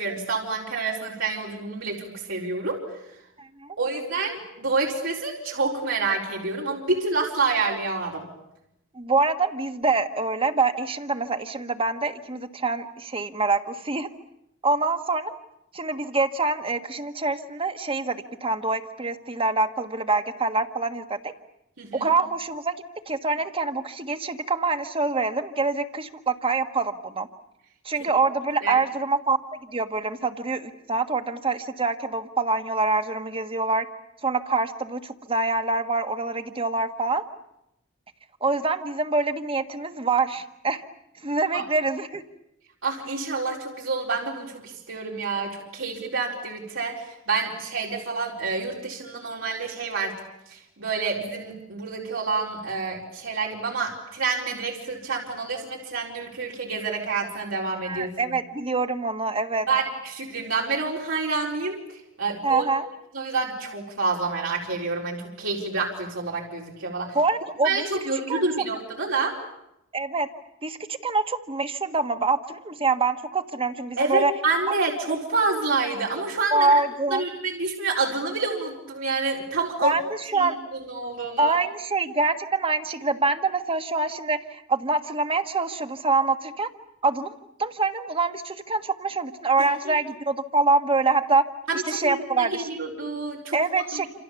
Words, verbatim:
İstanbul Ankara arasında tren yolculuğunu bile çok seviyorum. O yüzden Doğu Ekspresi'ni çok merak ediyorum ama bir türlü asla ayarlayamadım. Bu arada biz de öyle. Ben eşim de mesela eşim de ben de ikimiz de tren şey meraklısıyız. Ondan sonra şimdi biz geçen e, kışın içerisinde şey izledik, bir tane Doğu Ekspresi ile alakalı böyle belgeseller falan izledik. O kadar hoşumuza gitti ki sonra dedik hani bu kışı geçirdik ama hani söz verelim gelecek kış mutlaka yapalım bunu. Çünkü orada böyle Erzurum'a falan da gidiyor böyle mesela duruyor üç saat. Orada mesela işte ciğer kebabı falan yiyorlar, Erzurum'u geziyorlar. Sonra Kars'ta böyle çok güzel yerler var, oralara gidiyorlar falan. O yüzden bizim böyle bir niyetimiz var. Size bekleriz. Ah inşallah çok güzel olur. Ben de bunu çok istiyorum ya. Çok keyifli bir aktivite. Ben şeyde falan e, yurt dışında normalde şey var. Böyle bizim buradaki olan e, şeyler gibi ama trenle direkt sırt çantan alıyorsun ve trenle ülke ülke gezerek hayatına devam ediyorsun. Evet biliyorum onu, evet. Ben küçüklüğümden beri onun hayranıyım. E, o yüzden çok fazla merak ediyorum. Hani çok keyifli bir aktivite olarak gözüküyor falan. Bu arada o böyle çok yorucudur bir noktada da. Evet. Biz küçükken o çok meşhurdu ama hatırlıyor musun? Yani ben çok hatırlıyorum çünkü biz evet, böyle... Evet ben de çok fazlaydı ama şu an neden önüme düşmüyor, adını bile unuttum yani. Tam ben de şu an aynı şey, gerçekten aynı şekilde. Ben de mesela şu an şimdi adını hatırlamaya çalışıyordum sen anlatırken. Adını unuttum, sonra dedim ulan biz çocukken çok meşhur, bütün öğrenciler gidiyordu falan böyle, hatta işte şey yapıyorlardı. Evet şey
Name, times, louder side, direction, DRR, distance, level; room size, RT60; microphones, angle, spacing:
voice 1, 0.0-2.8 3.8-8.3 21.8-22.1 28.0-28.1 28.6-28.8 41.5-41.6 42.8-50.1 50.5-58.1 59.7-61.8 62.2-62.7 63.1-67.1 67.6-69.4 74.0-76.7 77.1-80.0 80.3-81.6 89.8-90.0 91.7-93.6 93.9-94.0, right 4 dB, 75° right, -2 dB, 4.3 m, -28 dB
voice 2, 3.4-3.8 8.9-14.1 14.6-15.3 15.7-21.3 21.9-22.8 23.1-27.3 27.8-29.4 29.7-33.9 34.2-37.2 38.4-40.8 41.2-42.2 57.8-59.7 62.4-62.9 67.1-67.9 68.3-68.4 69.9-70.3 70.6-74.3 76.5-77.2 79.8-80.0 80.3-80.6 81.4-86.7 87.0-87.3 87.6-91.4 91.9-92.7 93.5-94.1, right 3 dB, 30° right, 8 dB, 1.5 m, -25 dB
28.5 x 27.5 x 7.1 m, 0.85 s
head